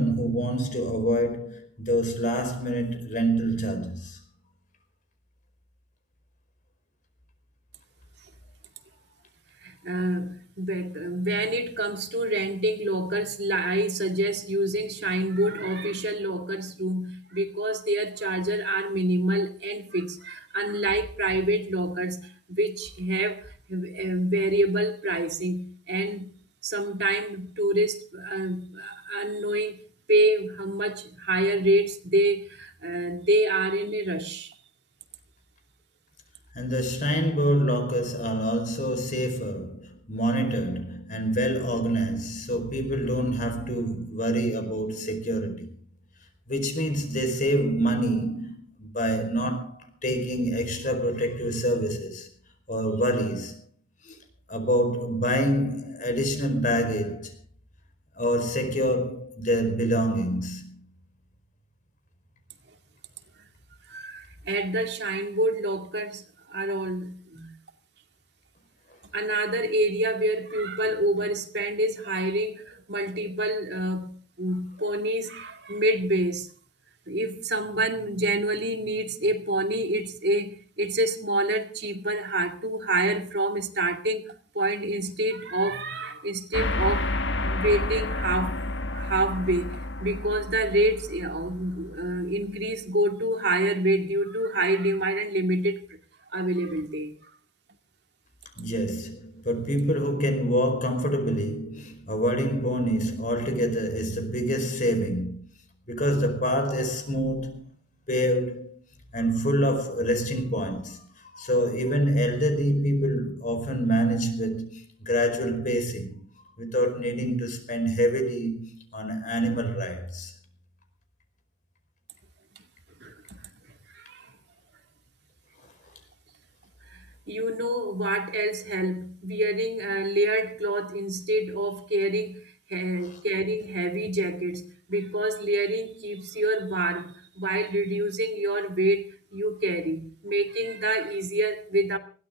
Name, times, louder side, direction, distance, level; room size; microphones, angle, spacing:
voice 1, 0.0-4.2 36.5-45.7 46.5-52.3 52.7-53.6 54.0-54.2 54.5-57.3 58.2-60.8 98.6-105.4 105.9-107.6 108.1-108.8 109.1-111.0 111.3-116.2 116.6-118.7 118.9-120.3, equal, 40° left, 4.8 m, -26 dB
voice 2, 9.6-26.3 26.6-29.8 30.1-34.5 63.9-66.2 66.5-67.5 69.1-76.5 77.1-87.1 87.4-88.6 88.9-95.8 96.3-97.2 123.0-123.1 123.9-124.3 126.9-132.4 132.7-134.6 134.9-139.0 139.3-142.0, right 1 dB, 55° right, 2.3 m, -27 dB
Movie Intro Fanfare, 86.5-92.3, left 2 dB, 70° left, 1.5 m, -30 dB
21.5 x 16.5 x 3.7 m
head